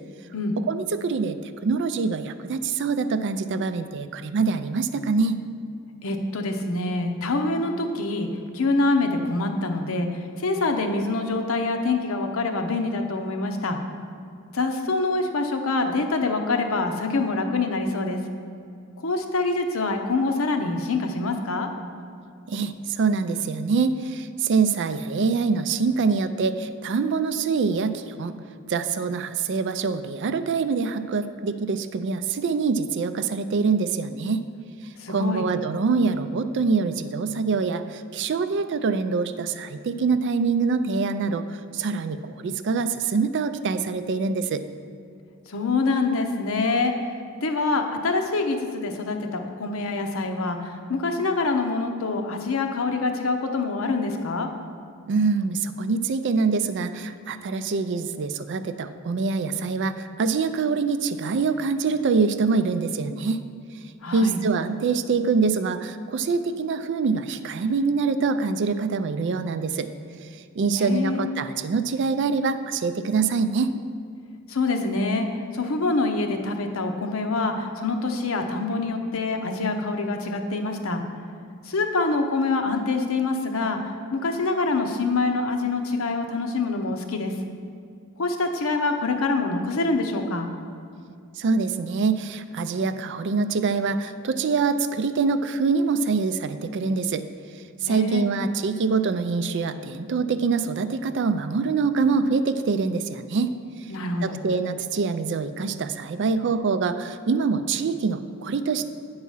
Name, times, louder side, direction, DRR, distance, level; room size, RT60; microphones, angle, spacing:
voice 1, 0.6-5.4 22.5-28.3 28.7-34.4 35.1-44.6 55.1-63.4 64.1-69.9 70.2-70.3 70.6-73.7 91.4-97.3 97.8-103.5 104.2-108.9, right 4 dB, 55° right, 11 dB, 0.4 m, -25 dB
voice 2, 6.0-8.3 8.5-13.8 14.5-18.2 19.0-21.7 35.0-35.5 45.5-46.9 47.4-54.5 64.0-64.4 70.7-71.3 74.5-81.0 81.6-87.4 88.2-90.5 97.9-98.3 103.9-104.4, left 3 dB, 70° left, 5 dB, 0.7 m, -25 dB
8.3 x 4.8 x 5.5 m, 2.4 s
head